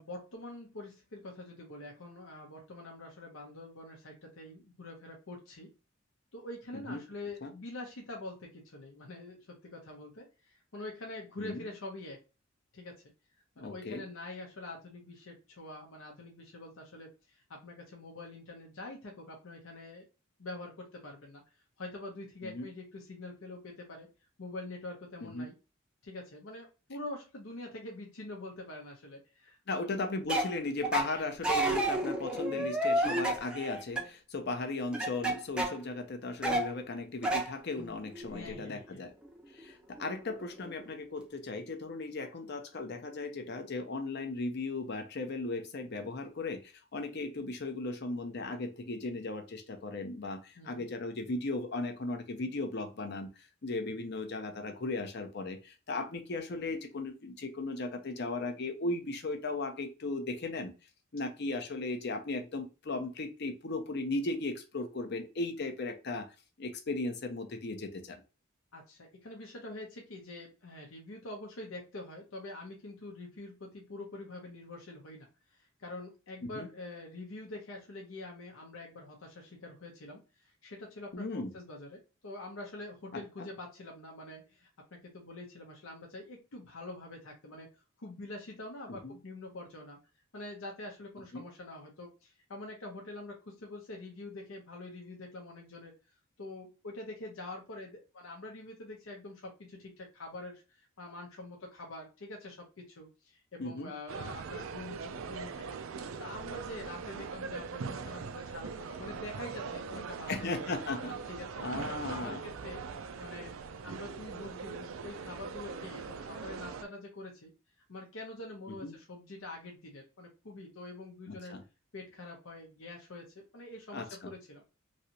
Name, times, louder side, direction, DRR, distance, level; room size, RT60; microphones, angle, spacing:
voice 1, 0.0-5.7 6.3-12.2 12.7-13.1 13.6-20.1 20.4-21.4 21.8-24.1 24.4-25.5 26.0-29.9 31.1-31.3 38.3-39.1 50.6-50.8 68.7-87.7 88.0-90.0 90.3-95.9 96.4-105.8 106.2-110.8 111.3-112.8 113.2-113.6 113.8-117.5 117.9-121.6 121.9-124.6, left 2 dB, 80° left, 0 dB, 0.8 m, -45 dB
voice 2, 6.7-7.0 7.4-7.5 11.4-11.6 13.6-14.0 22.4-22.7 25.2-25.5 29.7-39.1 39.5-60.7 61.1-66.3 66.6-68.2 76.4-76.7 81.1-81.5 88.9-89.2 91.3-91.4 103.6-103.9 110.3-111.2 111.6-112.4 118.7-118.9 121.3-121.6 123.9-124.3, left 2 dB, 55° left, 6 dB, 0.7 m, -37 dB
sound 1, 30.3-30.6 30.8-31.1 31.4-34.0 34.9-35.8 36.4-36.7 37.2-37.5 37.8-38.7 39.6-39.7 40.0-40.8, right 1 dB, 5° right, 0.5 m, -31 dB
sound 2, 104.1-116.8, right 5 dB, 75° right, 0.4 m, -41 dB
3.2 x 2.8 x 2.7 m, 0.31 s
head